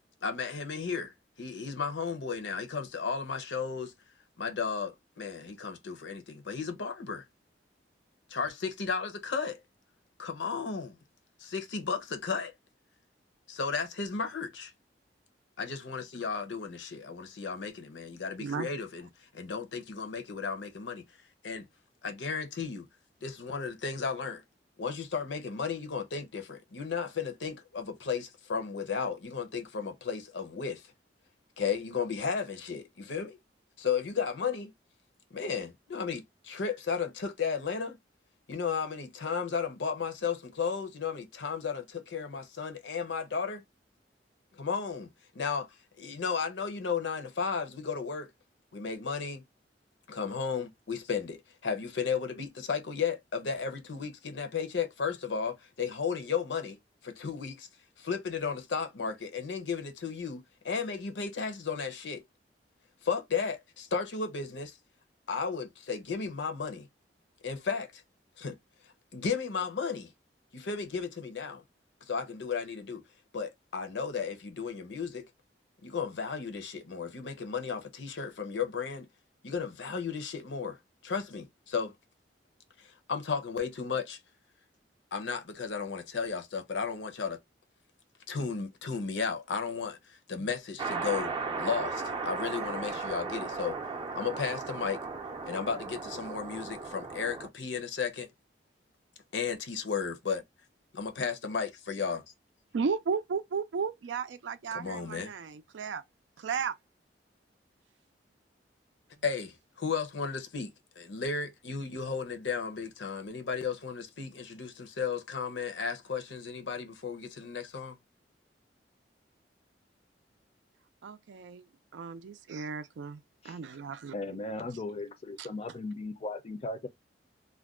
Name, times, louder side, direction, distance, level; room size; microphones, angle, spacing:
voice 1, 0.2-1.1 1.4-3.9 4.4-7.2 8.3-9.6 10.2-11.0 11.4-12.5 13.5-14.7 15.6-19.1 19.3-21.0 21.4-21.6 22.0-22.9 23.2-24.4 24.8-30.8 31.6-33.4 33.8-34.7 35.3-38.0 38.5-43.6 44.6-45.1 45.3-45.7 46.0-48.3 48.7-49.4 50.1-56.8 57.0-57.7 58.0-62.2 63.0-64.8 65.3-66.9 67.4-68.0 68.4-68.6 69.1-70.1 70.5-71.6 72.1-73.0 73.3-75.2 75.8-79.1 79.4-80.8 81.0-81.9 82.8-84.2 85.1-87.4 88.3-93.8 94.1-95.0 95.4-98.3 99.3-100.4 100.9-102.2 104.7-105.3 109.2-118.0, left 5 dB, 85° left, 0.7 m, -34 dB
sound 1, 90.8-97.5, right 4 dB, 25° right, 0.5 m, -36 dB
voice 2, 102.7-106.0 106.4-106.8 121.0-124.1 125.4-125.5, right 5 dB, 85° right, 0.4 m, -35 dB
voice 3, 124.1-126.9, left 2 dB, 35° left, 0.5 m, -37 dB
2.5 x 2.2 x 3.5 m
head